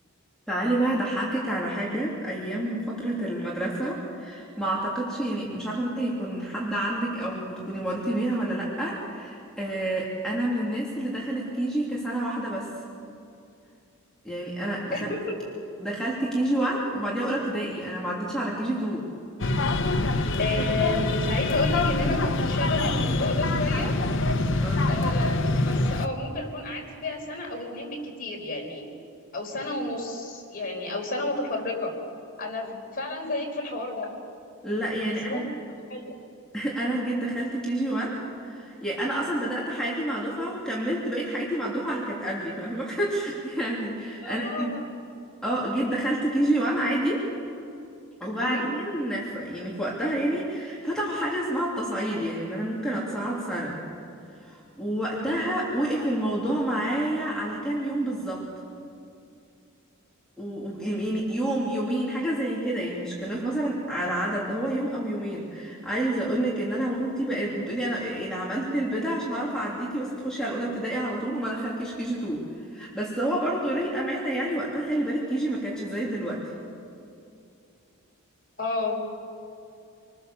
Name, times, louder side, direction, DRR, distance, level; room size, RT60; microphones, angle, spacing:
voice 1, 0.5-12.7 14.2-15.1 15.8-19.0 24.6-24.9 34.6-35.4 36.5-38.2 38.4-44.7 45.4-47.3 48.2-53.8 54.5-58.5 60.4-72.4 72.7-76.4, right 1 dB, 5° left, -6 dB, 3.2 m, -28 dB
sound 1, 19.4-26.1, left 2 dB, 60° left, 1.1 m, -25 dB
voice 2, 20.4-23.9 24.9-28.8 29.3-31.9 32.4-34.1 35.0-35.4 35.9-36.2 44.2-44.8 48.4-48.7 55.1-55.4 78.6-79.0, left 2 dB, 45° left, 0 dB, 4.8 m, -31 dB
28.0 x 20.5 x 7.0 m, 2.6 s
head